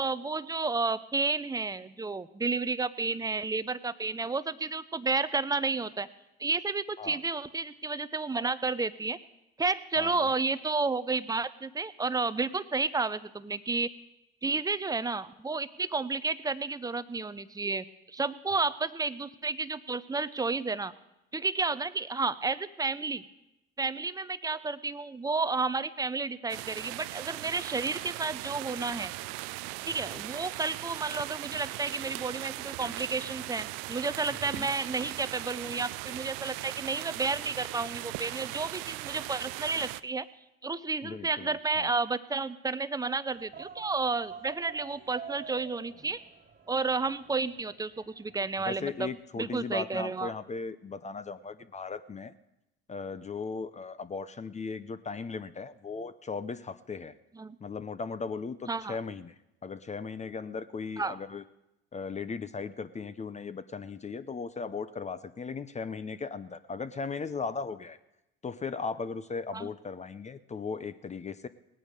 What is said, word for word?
वो जो पेन है, जो डिलीवरी का पेन है, लेबर का पेन है, वो सब चीजें उसको बेयर करना नहीं होता है। तो ये सभी कुछ हाँ चीजें होती है जिसकी वजह से वो मना कर देती है। खैर चलो, हाँ अ, ये तो हो गई बात जैसे। और अ, बिल्कुल सही कहा वैसे तुमने कि चीजें जो है ना, वो इतनी कॉम्प्लिकेट करने की जरूरत नहीं होनी चाहिए। सबको आपस में एक दूसरे की जो पर्सनल चॉइस है ना, क्योंकि क्या होता है ना कि हाँ, एज ए फैमिली, फैमिली में मैं क्या करती हूँ वो हमारी फैमिली डिसाइड करेगी। बट अगर मेरे शरीर के साथ जो होना है, ठीक है, वो कल को मान लो अगर मुझे लगता है कि मेरी बॉडी में ऐसी कोई कॉम्प्लिकेशंस हैं, मुझे ऐसा लगता है मैं नहीं कैपेबल हूँ, या फिर मुझे ऐसा लगता है कि नहीं मैं बेयर नहीं कर पाऊंगी वो पेन, या जो भी चीज मुझे पर्सनली लगती है, और उस रीजन से बिल्कुल अगर मैं हाँ अ, बच्चा करने से मना कर देती हूँ, तो डेफिनेटली वो पर्सनल चॉइस होनी चाहिए। और अ, हम कोई नहीं होते उसको कुछ भी कहने वाले, वैसे मतलब एक छोटी बिल्कुल सी सही बात कह मैं रहे हो आपको आप। यहाँ पे बताना चाहूंगा कि भारत में अ, जो अबॉर्शन की एक जो टाइम लिमिट है वो चौबीस हफ्ते है। हाँ मतलब मोटा मोटा बोलूँ तो हाँ छह महीने। अगर छह महीने के अंदर कोई हाँ अगर लेडी डिसाइड करती है कि उन्हें ये बच्चा नहीं चाहिए तो वो उसे अबॉर्ट करवा सकती है, लेकिन छह महीने के अंदर। अगर छह महीने से ज्यादा हो गया है तो फिर आप अगर उसे हाँ अबॉर्ट करवाएंगे तो वो एक तरीके से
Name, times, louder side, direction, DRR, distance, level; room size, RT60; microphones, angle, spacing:
voice 1, 0.0-6.1 6.4-9.2 9.6-13.9 14.4-20.9 21.3-23.3 23.8-29.1 29.9-40.3 40.6-46.2 46.7-49.1 49.4-50.3 57.3-57.6 58.7-59.0 61.0-61.2 69.5-69.7, right 3 dB, 10° right, 15 dB, 0.6 m, -31 dB
voice 2, 10.0-10.3 29.9-30.2 34.6-34.7 41.0-41.9 48.6-52.3 52.9-57.2 57.6-59.3 59.6-61.4 61.9-68.0 68.4-71.5, left 4 dB, 25° left, 13 dB, 0.6 m, -37 dB
sound 1, 26.5-40.0, right 20 dB, 75° right, 0.5 m, -39 dB
sound 2, 43.3-49.2, right 6 dB, 30° right, 1.5 m, -48 dB
18.5 x 8.7 x 6.5 m, 0.91 s
supercardioid pair, 80°, 30 cm